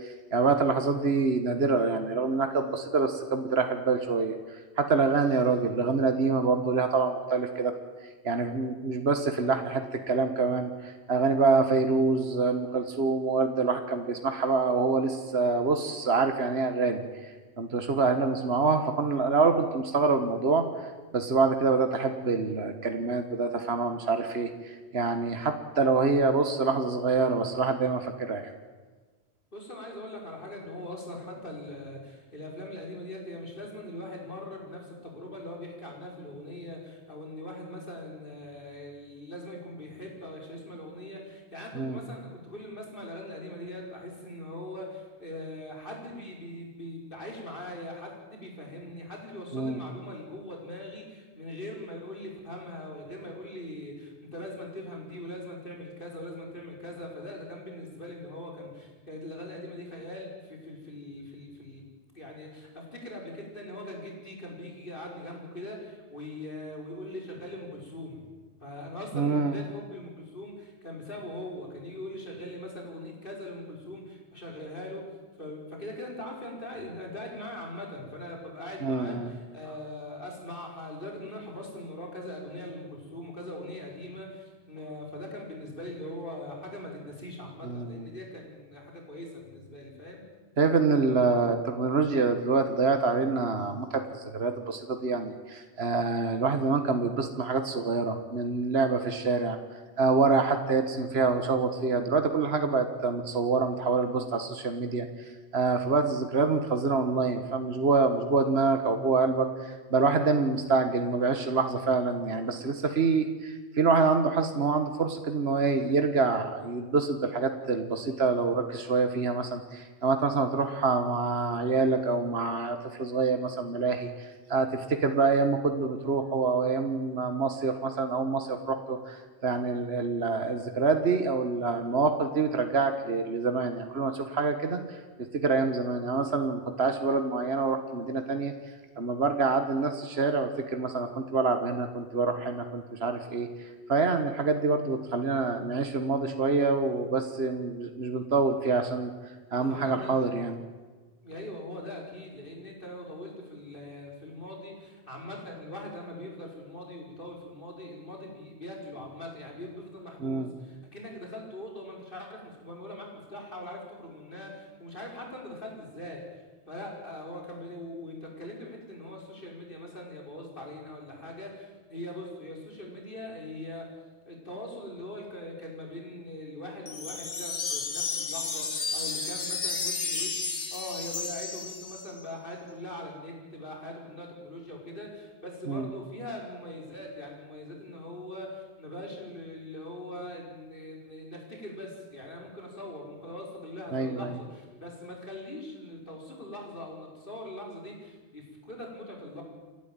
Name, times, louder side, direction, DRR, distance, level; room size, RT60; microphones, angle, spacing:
voice 1, 0.0-4.3 4.8-7.7 8.2-17.0 17.6-20.7 21.1-28.5 41.8-42.0 49.5-49.8 69.1-69.6 78.8-79.3 87.6-88.1 90.6-99.6 100.0-105.1 105.5-129.2 129.4-134.8 135.3-138.5 139.0-143.5 143.9-149.1 149.5-150.6 160.2-160.5 185.7-185.9 193.9-194.4, right 4 dB, 70° right, 7 dB, 1.8 m, -26 dB
voice 2, 29.5-61.8 62.1-68.3 68.6-75.0 75.4-90.2 149.6-150.4 151.2-166.2 166.7-173.9 174.3-199.4, left 1 dB, 50° left, 0 dB, 5.6 m, -41 dB
sound 1, 176.9-182.2, left 4 dB, 90° left, 2.0 m, -32 dB
28.5 x 12.5 x 9.2 m, 1.3 s
omnidirectional pair, 1.1 m